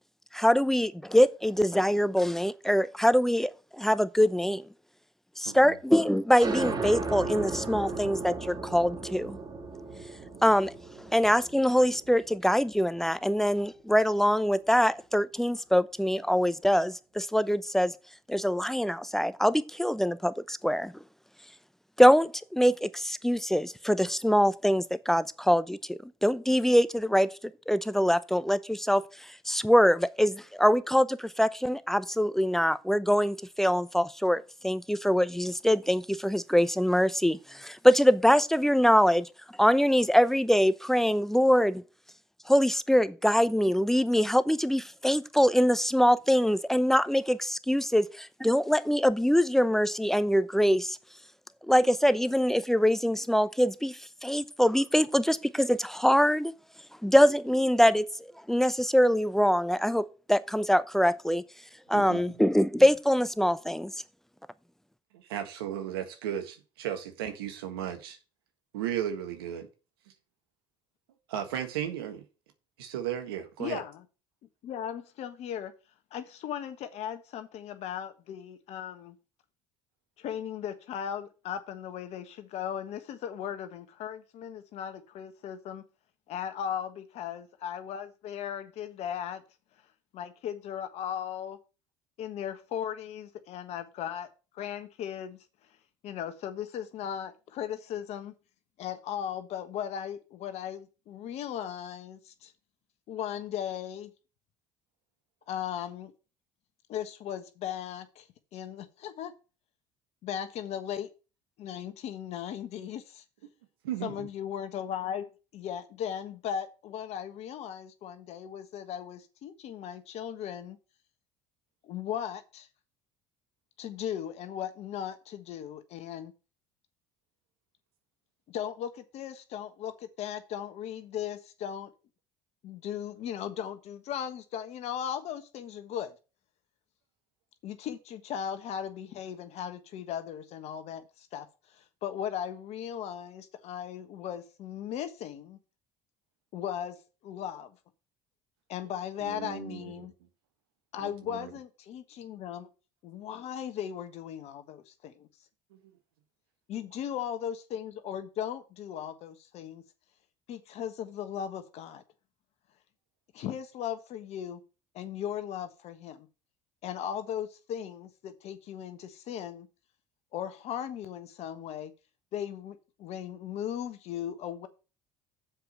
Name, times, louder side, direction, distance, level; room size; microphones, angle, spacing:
voice 1, 0.3-3.5 3.8-4.6 5.4-9.4 10.4-10.7 11.1-17.9 18.3-20.9 22.0-27.3 27.7-39.3 39.6-41.8 42.5-51.0 51.7-56.5 57.0-58.1 58.5-61.4 61.9-63.9, equal, 5° left, 0.7 m, -24 dB
voice 2, 5.4-5.8 61.9-62.4 65.1-68.2 68.7-69.7 71.3-72.2 72.8-73.8 113.8-114.3 149.2-150.1 151.0-151.5, right 10 dB, 85° right, 1.6 m, -35 dB
sound 1, 6.4-13.7, right 3 dB, 35° right, 1.8 m, -36 dB
voice 3, 73.6-74.0 74.6-75.7 76.1-79.2 80.2-85.8 86.3-89.4 90.1-91.6 92.2-94.3 94.5-95.4 96.0-98.3 98.8-102.5 103.1-104.1 105.5-106.1 106.9-109.3 110.2-111.1 111.6-113.2 114.0-120.8 121.8-122.7 123.8-126.3 128.5-131.9 132.6-136.1 137.6-141.5 141.7-145.6 146.5-147.0 147.2-147.8 148.7-150.1 150.9-152.7 153.0-155.3 156.7-159.8 160.5-162.0 163.3-164.6 164.9-166.3 166.8-169.7 170.3-171.9 172.3-174.7, left 9 dB, 60° left, 1.3 m, -37 dB
7.5 x 4.9 x 7.0 m
hypercardioid pair, 65°, 12 cm